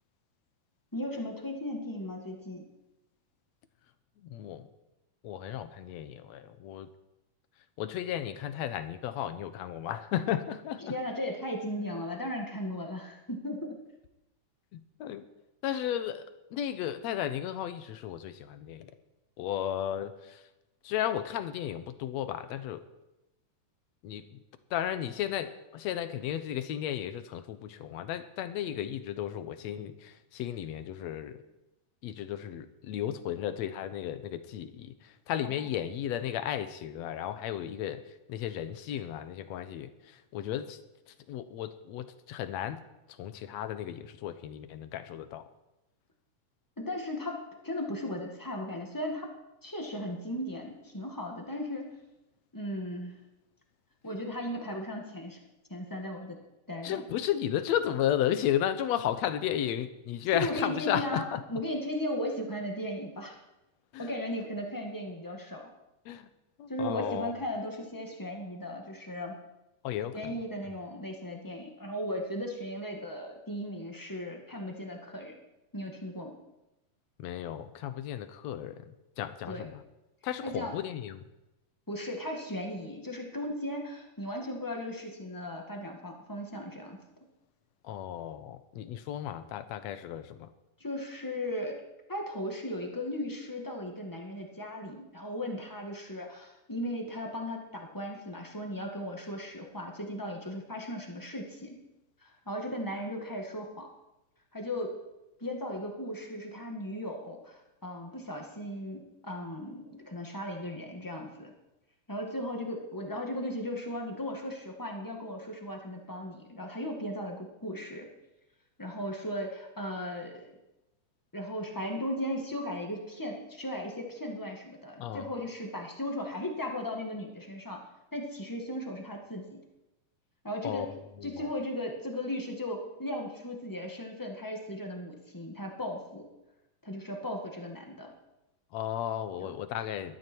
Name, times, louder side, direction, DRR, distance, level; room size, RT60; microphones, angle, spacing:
voice 1, 0.9-2.6 10.8-13.7 35.6-35.7 46.8-49.3 49.6-51.9 52.5-53.2 54.0-55.4 55.7-56.4 56.7-57.0 60.3-63.4 64.0-65.7 66.7-69.3 70.1-75.4 75.7-76.4 79.5-79.7 80.4-80.7 81.9-87.0 90.8-91.8 92.1-101.8 102.2-103.9 104.5-105.0 105.4-111.5 112.1-118.1 118.8-120.5 121.3-129.6 130.4-130.9 131.2-136.3 136.8-138.1, left 1 dB, 10° left, 1 dB, 1.1 m, -36 dB
voice 2, 4.2-4.7 5.2-6.9 7.8-10.9 14.7-15.3 15.6-18.9 19.4-20.4 20.8-22.8 24.0-24.4 24.7-31.4 32.0-40.8 41.1-42.8 43.1-45.5 56.8-61.4 63.9-64.1 66.1-66.3 66.6-67.3 69.8-70.4 77.2-79.8 80.2-81.2 87.8-90.5 125.0-125.3 130.6-130.9 131.2-131.5 138.7-140.2, left 10 dB, 70° left, 11 dB, 1.8 m, -34 dB
20.0 x 12.5 x 4.6 m, 0.96 s
omnidirectional pair, 3.7 m